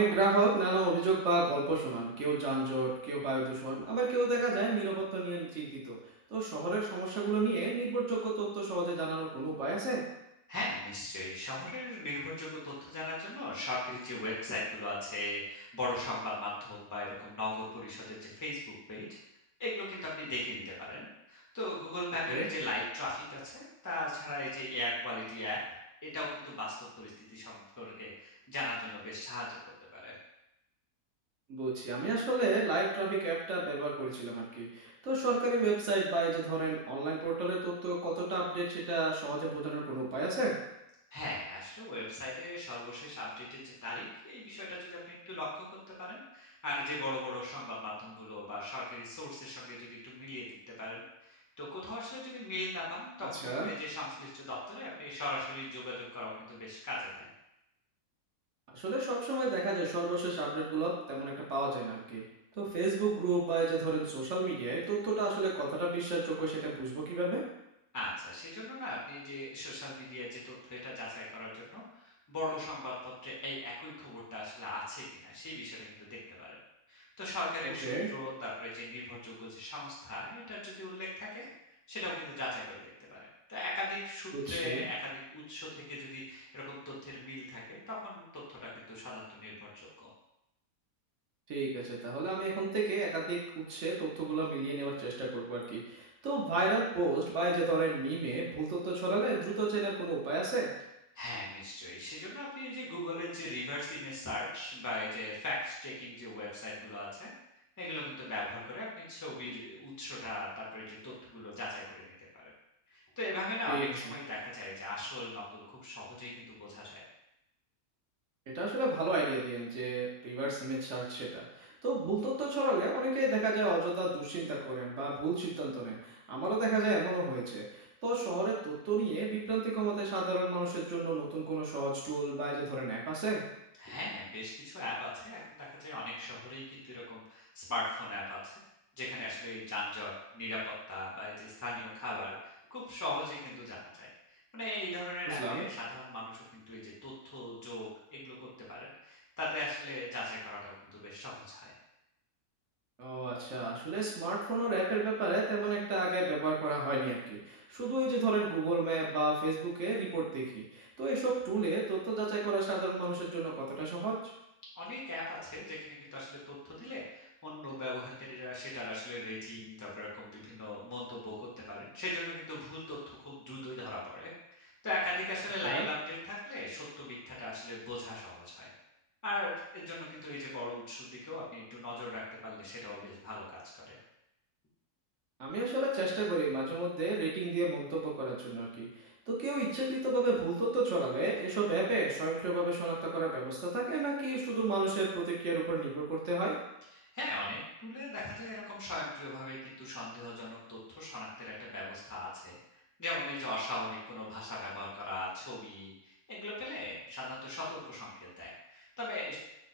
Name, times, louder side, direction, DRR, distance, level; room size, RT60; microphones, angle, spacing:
voice 1, 0.0-6.0 6.3-10.0 22.3-22.5 31.5-40.6 53.4-53.7 58.7-62.2 62.6-67.4 77.8-78.1 84.3-84.8 91.5-100.7 113.7-113.8 118.5-133.4 145.3-145.6 153.0-164.3 175.6-175.8 185.4-196.5, right 2 dB, 60° right, -3 dB, 1.0 m, -32 dB
voice 2, 10.5-19.1 19.6-25.6 26.0-29.5 29.9-30.1 41.1-57.3 67.9-76.6 76.9-81.5 81.9-82.8 83.1-90.1 101.1-107.3 107.8-112.5 112.9-117.0 133.8-138.6 139.0-140.6 140.9-151.7 164.8-178.7 179.2-183.5 183.7-184.0 196.9-209.4, left 1 dB, 20° left, -5 dB, 0.6 m, -39 dB
3.2 x 2.2 x 4.0 m, 0.84 s
omnidirectional pair, 1.6 m